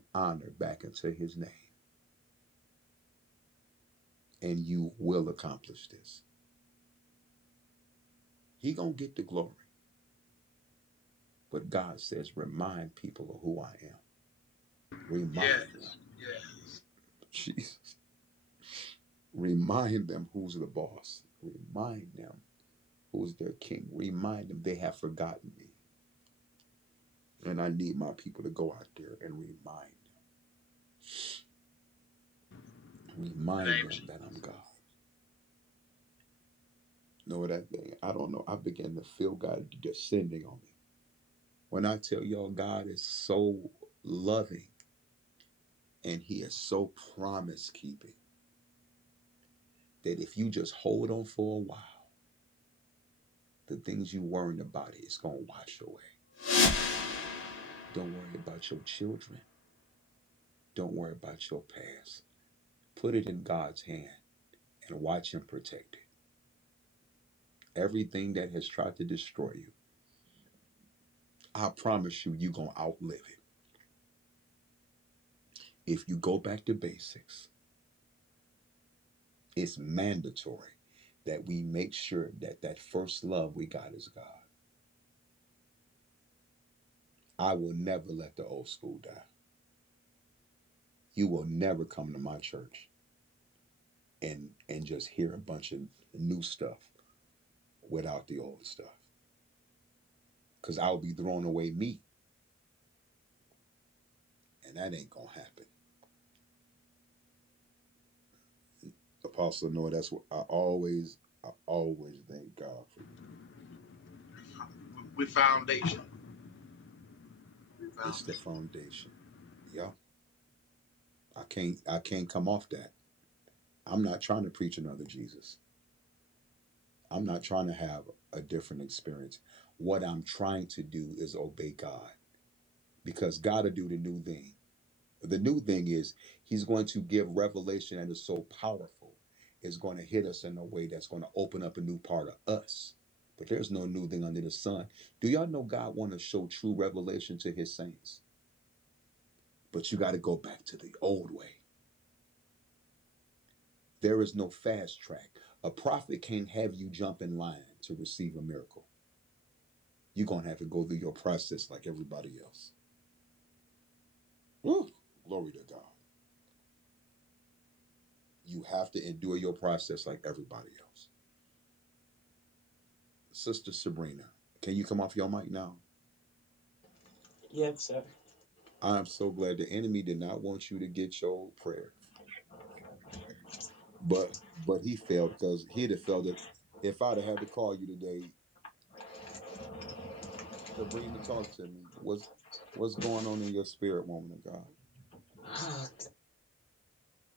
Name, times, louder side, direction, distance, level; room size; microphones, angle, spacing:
voice 1, 0.0-1.6 4.4-6.2 8.6-9.5 11.5-14.0 15.1-15.6 17.3-17.9 18.6-19.0 19.3-22.4 23.1-25.7 27.4-29.9 31.0-31.4 33.1-34.7 37.3-40.6 41.7-43.7 44.0-44.7 46.0-48.1 50.0-52.0 53.7-56.1 57.9-59.4 60.8-62.2 63.0-64.2 64.8-66.0 67.8-69.7 71.5-73.4 75.5-77.5 79.6-84.4 87.4-89.3 91.1-92.9 94.2-96.8 97.8-99.0 100.6-102.0 104.6-105.5 108.8-108.9 109.2-111.1 111.4-112.8 118.0-119.1 119.7-119.9 121.4-122.9 123.9-125.6 127.1-128.0 128.3-132.1 133.0-134.5 135.2-139.1 139.6-142.9 143.4-148.2 149.7-151.6 154.0-158.7 160.2-162.7 164.6-164.9 165.3-165.9 168.5-171.1 173.3-174.3 174.6-175.8 178.8-181.9 182.3-182.4 182.7-182.8 183.2-183.3 184.0-186.4 186.8-188.3 190.8-192.2 192.8-194.6, right 3 dB, 30° right, 0.3 m, -36 dB
voice 2, 14.9-16.8 32.5-32.6 33.6-34.0 34.3-34.4 113.2-113.8 114.1-116.7 117.8-118.4, left 7 dB, 60° left, 0.4 m, -34 dB
sound 1, 56.4-59.0, left 4 dB, 80° left, 1.2 m, -32 dB
voice 3, 177.5-178.2 182.2-184.1 186.3-186.8 187.1-187.3 188.9-191.5 191.9-193.5 195.3-196.1, right 1 dB, 30° left, 1.4 m, -43 dB
3.0 x 2.6 x 2.8 m
head